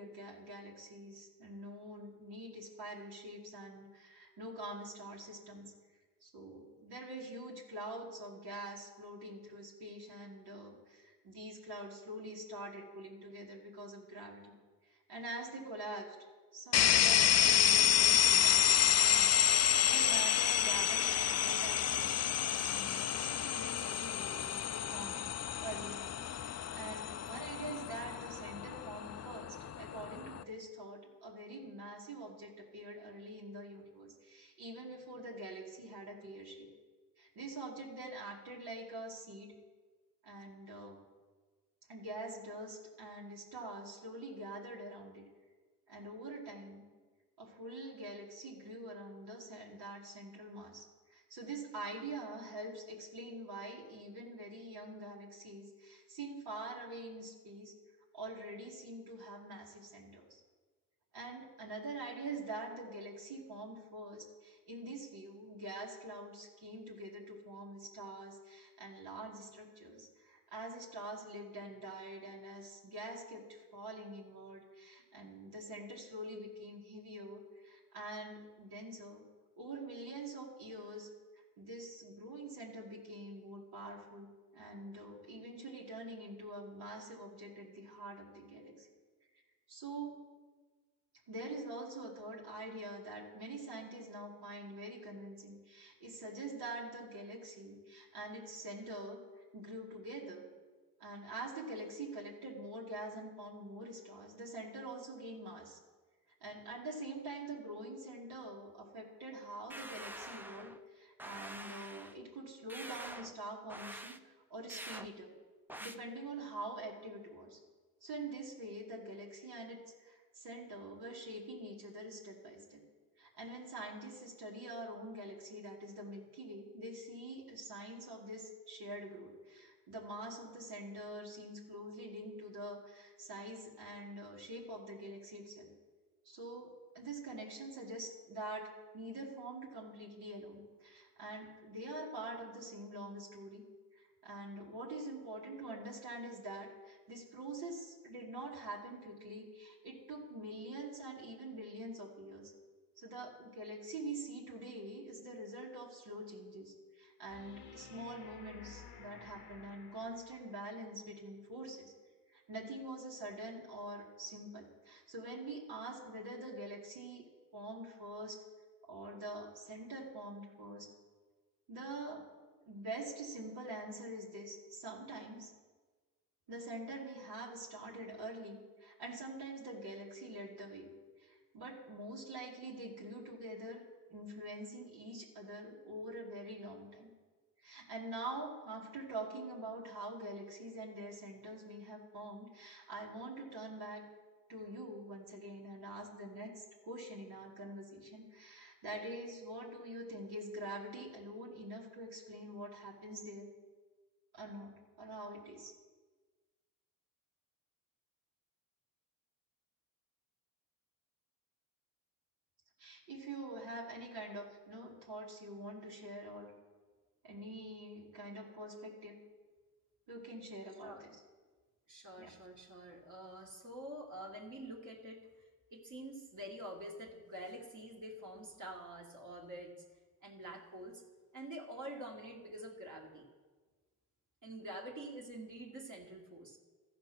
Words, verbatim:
ga- galaxies, and no neat spiral shapes, and no calm star systems. So there were huge clouds of gas floating through space, and uh, these clouds slowly started pulling together because of gravity. And as they collapsed, some stars became very, very small, and matter gathered around them, and things slowly become early. And one idea is that the center formed first. According to this thought, a very massive object appeared early in the universe, even before the galaxy had a clear shape. This object then acted like a seed, and uh, gas, dust, and stars slowly gathered around it. And over time, a full galaxy grew around the, ce- that central mass. So, this idea helps explain why even very young galaxies seen far away in space already seem to have massive centers. And another idea is that the galaxy formed first. In this view, gas clouds came together to form stars and large structures. As stars lived and died, and as gas kept falling inward, and the center slowly became heavier and denser. Over millions of years, this growing center became more powerful and uh, eventually turning into a massive object at the heart of the galaxy. So, there is also a third idea that many scientists now find very convincing. It suggests that the galaxy and its center grew together. And as the galaxy collected more gas and formed more stars, the center also gained mass. And at the same time, the growing center affected how the galaxy evolved, and uh, it could slow down star formation or speed it up, depending on how active it was. So, in this way, the galaxy and its center were shaping each other step by step. And when scientists study our own galaxy, that is the Milky Way, they see signs of this shared growth. The mass of the center seems closely linked to the size and uh, shape of the galaxy itself. So, this connection suggests that neither formed completely alone, and they are part of the same long story. And what is important to understand is that this process did not happen quickly. It took millions and even billions of years. So, the galaxy we see today is the result of slow changes and small movements that happened and constant balance between forces. Nothing was a sudden or simple. So, when we ask whether the galaxy formed first or the center formed first, the best simple answer is this: sometimes the center may have started early, and sometimes the galaxy led the way. But most likely they grew together, influencing each other over a very long time. And now, after talking about how galaxies and their centers may have formed, I want to turn back to you once again and ask the next question in our conversation. That is, what do you think? Is gravity alone enough to explain what happens there or not, or how it is? If you have any kind of you know thoughts you want to share or any kind of perspective, you can share about Sure. this. Sure, Yeah. sure, sure. Uh, so uh, when we look at it, it seems very obvious that galaxies they form stars, orbits, and black holes, and they all dominate because of gravity. And gravity is indeed the central force.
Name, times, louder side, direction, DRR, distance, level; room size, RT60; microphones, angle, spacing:
voice 1, 0.0-5.7 6.2-14.5 14.9-16.2 16.5-22.1 22.6-25.3 25.6-36.7 37.2-39.5 40.2-41.0 41.9-45.2 45.9-46.9 47.4-57.7 58.1-60.4 61.1-79.2 79.6-81.1 81.6-84.3 84.5-88.9 89.7-90.2 91.3-100.4 101.0-105.8 106.4-115.3 115.8-117.6 118.0-122.8 123.2-135.7 136.2-143.6 143.9-152.5 153.0-161.9 162.3-167.2 167.5-168.4 168.9-170.9 171.7-172.2 172.7-175.5 176.5-180.9 181.2-183.8 184.1-187.1 187.6-194.0 194.5-203.5 204.3-205.7 212.8-216.5 217.2-219.2 220.1-221.2 222.2-222.3, right 1 dB, 80° right, -3 dB, 2.2 m, -46 dB
sound 1, 16.7-30.4, left 10 dB, 40° left, 0.4 m, -29 dB
sound 2, 109.7-110.8 111.2-112.2 112.7-113.3 113.7-114.2 114.7-115.1 115.7-115.9, right 1 dB, 5° right, 0.5 m, -46 dB
sound 3, 157.3-160.7 163.3-163.4, left 7 dB, 85° left, 1.1 m, -54 dB
voice 2, 221.9-225.3 225.7-229.8 230.2-231.0 231.3-233.2 234.4-236.6, right 1 dB, 50° right, -1 dB, 2.0 m, -47 dB
14.0 x 5.2 x 6.1 m, 1.3 s
supercardioid pair, 60°, 39 cm